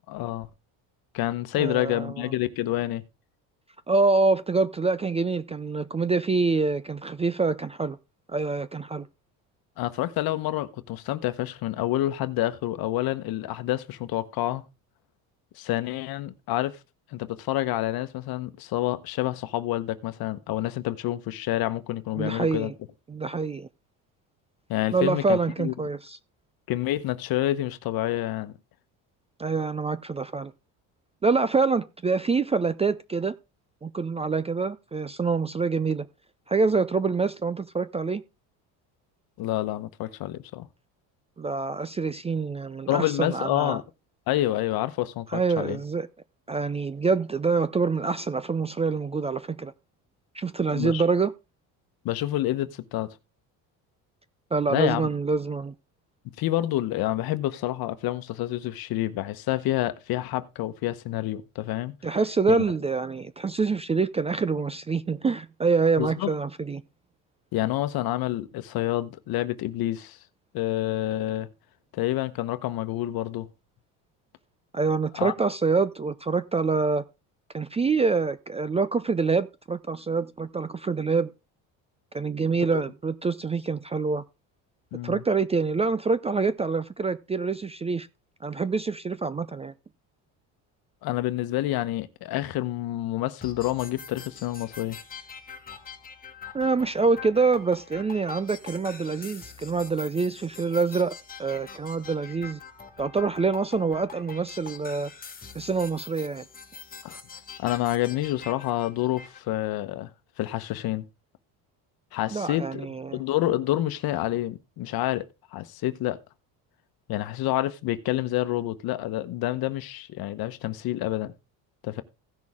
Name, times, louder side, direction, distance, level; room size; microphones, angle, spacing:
voice 1, 0.1-0.5 1.1-3.0 9.8-14.6 15.5-16.8 17.1-22.7 24.7-25.7 26.7-28.5 39.4-40.7 42.9-43.8 44.3-45.8 50.7-51.0 52.0-53.1 54.7-55.1 56.2-61.9 66.0-66.3 67.5-70.2 70.5-71.5 71.9-73.5 75.2-75.3 84.9-85.2 91.0-95.0 107.0-107.2 107.6-110.1 110.4-111.0 112.1-112.9 113.1-115.2 115.5-116.2 117.1-121.3 121.8-122.0, left 15 dB, 60° left, 1.1 m, -28 dB
voice 2, 1.6-2.3 3.9-8.0 8.3-9.1 22.2-22.7 23.1-23.7 24.9-26.2 29.4-30.5 31.2-33.3 33.8-36.1 36.5-38.2 41.4-43.8 45.3-46.1 46.5-49.7 50.3-51.3 54.5-55.7 62.0-66.8 74.7-77.0 77.5-81.3 82.1-84.2 85.0-88.1 88.4-89.7 96.5-101.1 101.4-102.6 103.0-105.1 105.5-106.5 112.3-113.2, right 4 dB, 15° right, 0.4 m, -26 dB
sound 1, 93.4-109.4, left 5 dB, 20° left, 1.6 m, -44 dB
16.0 x 6.2 x 3.6 m
cardioid pair, 110°, 40 cm